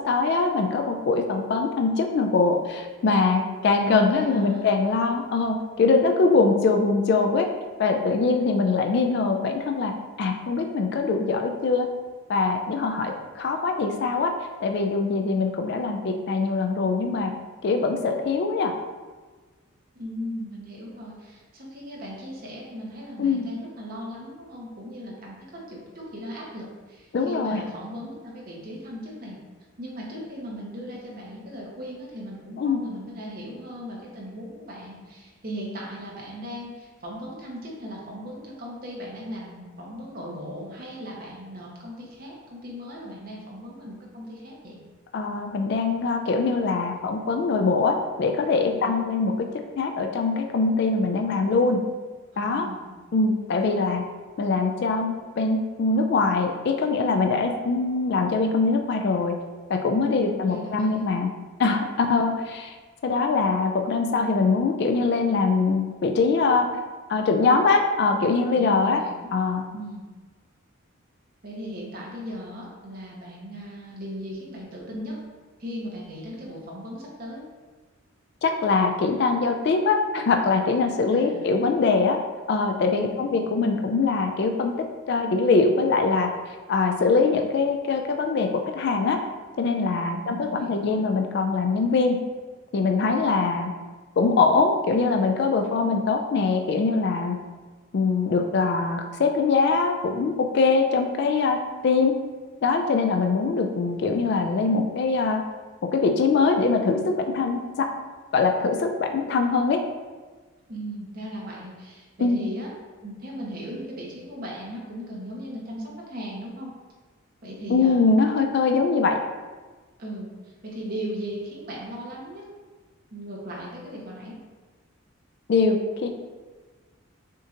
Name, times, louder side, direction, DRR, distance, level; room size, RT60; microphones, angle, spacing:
voice 1, 0.0-7.5 7.8-9.9 10.2-11.9 12.3-14.3 14.6-17.3 17.6-18.7 23.2-23.4 27.1-27.6 32.6-32.8 45.1-49.3 49.8-51.8 52.4-52.7 53.1-54.0 54.4-59.4 59.7-61.3 61.6-62.7 63.0-66.7 67.1-69.0 69.3-69.6 78.4-82.2 82.5-84.7 85.1-86.3 86.7-88.5 88.7-89.2 89.6-92.2 92.7-93.7 94.2-97.4 97.9-102.1 102.6-105.4 105.9-107.9 108.3-109.8 112.2-112.4 117.7-119.2 125.5-126.1, left 4 dB, 55° left, 4 dB, 0.3 m, -22 dB
voice 2, 4.1-4.6 6.2-6.4 20.0-29.4 29.8-44.8 48.7-49.2 52.3-52.9 60.0-61.0 68.5-69.3 69.7-70.1 71.4-75.2 75.6-77.4 81.1-81.5 82.9-83.3 89.9-91.0 110.7-112.7 113.0-116.7 117.4-118.0 120.0-122.4 123.1-124.4, equal, 45° right, -3 dB, 1.0 m, -37 dB
6.3 x 2.7 x 2.5 m, 1.4 s
head